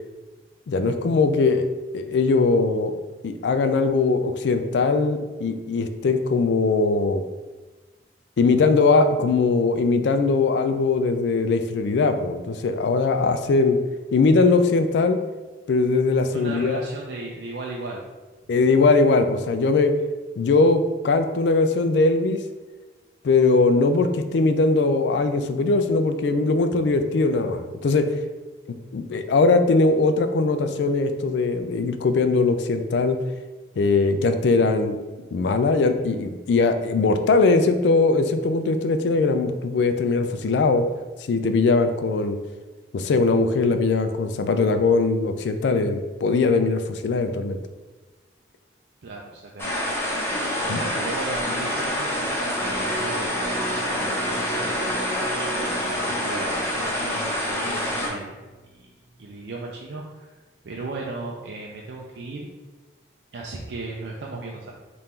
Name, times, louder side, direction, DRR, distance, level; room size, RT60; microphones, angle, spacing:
voice 1, 0.7-1.7 1.9-3.0 3.2-7.2 8.4-13.8 14.1-15.2 15.7-16.8 18.5-19.9 20.4-22.4 23.2-28.2 28.9-33.2 33.8-35.0 35.3-40.9 41.3-42.4 42.9-47.6 50.7-50.8, left 3 dB, 80° left, 8 dB, 0.3 m, -20 dB
voice 2, 16.3-18.0 49.0-49.7 50.6-53.3 53.8-54.8 55.7-58.4 59.2-60.4 60.6-62.5 63.3-64.7, right 3 dB, 80° right, -2 dB, 0.5 m, -36 dB
sound 1, 49.6-58.1, left 1 dB, 15° left, 0.8 m, -27 dB
Electric guitar, 52.5-58.8 59.2-59.3, right 2 dB, ahead, 0.4 m, -36 dB
3.6 x 2.5 x 4.3 m, 1.2 s
head